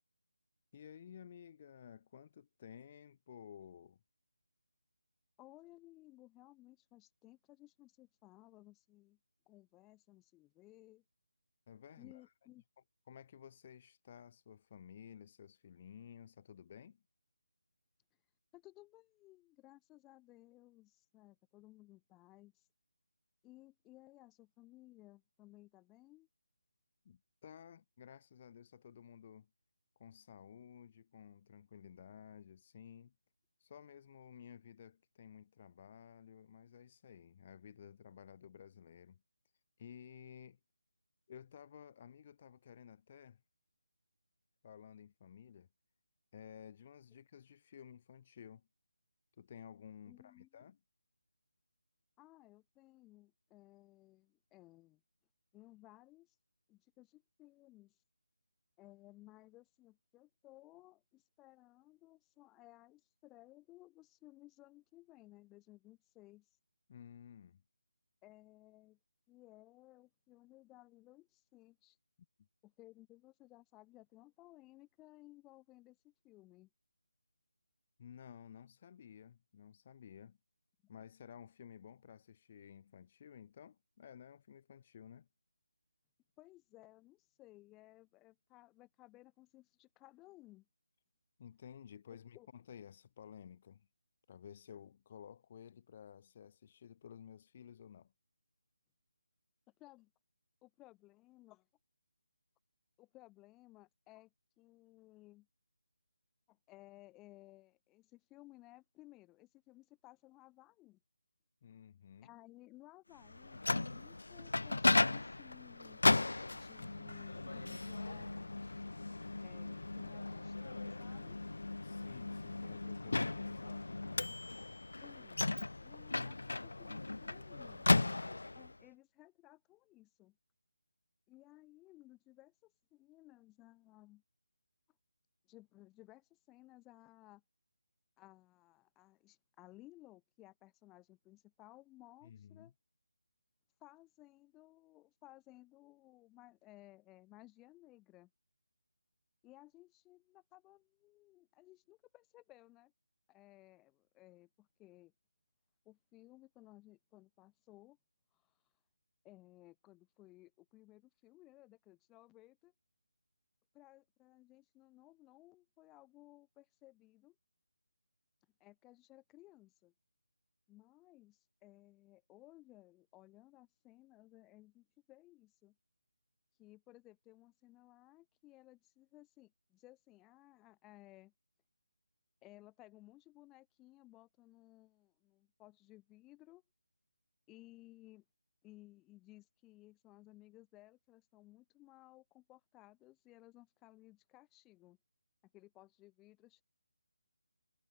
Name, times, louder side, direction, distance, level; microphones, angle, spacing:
voice 1, 0.7-4.0 11.7-12.2 13.1-17.0 27.0-29.5 29.9-33.1 33.6-39.2 39.8-40.6 41.3-43.4 44.6-45.7 46.3-48.7 49.4-50.8 66.9-67.6 78.0-80.4 80.9-85.3 91.4-93.9 94.3-98.1 111.6-112.3 121.8-124.4 142.2-142.7, left 8 dB, 30° left, 5.1 m, -54 dB
voice 2, 5.4-9.2 9.5-11.0 12.0-12.6 18.5-22.7 23.4-26.3 50.1-50.6 52.2-55.0 55.5-56.4 56.7-58.0 58.8-66.5 68.2-69.0 69.3-72.0 72.6-76.7 86.4-90.7 92.3-92.5 99.8-100.1 100.6-101.7 103.0-105.5 106.5-111.0 112.2-116.0 116.5-118.6 119.4-121.4 125.0-130.4 131.3-134.2 135.5-137.4 138.2-142.7 143.8-148.3 149.4-152.9 153.3-155.1 155.8-158.0 158.4-158.5 159.2-162.7 163.7-167.3 168.6-169.9 170.7-175.7 176.6-181.3 182.4-186.6 187.5-188.2 188.6-195.0 195.5-196.6, left 19 dB, 10° left, 6.5 m, -60 dB
Microwave oven, 113.3-128.7, left 2 dB, 60° left, 0.4 m, -36 dB
figure-of-eight pair, 155°, 0 cm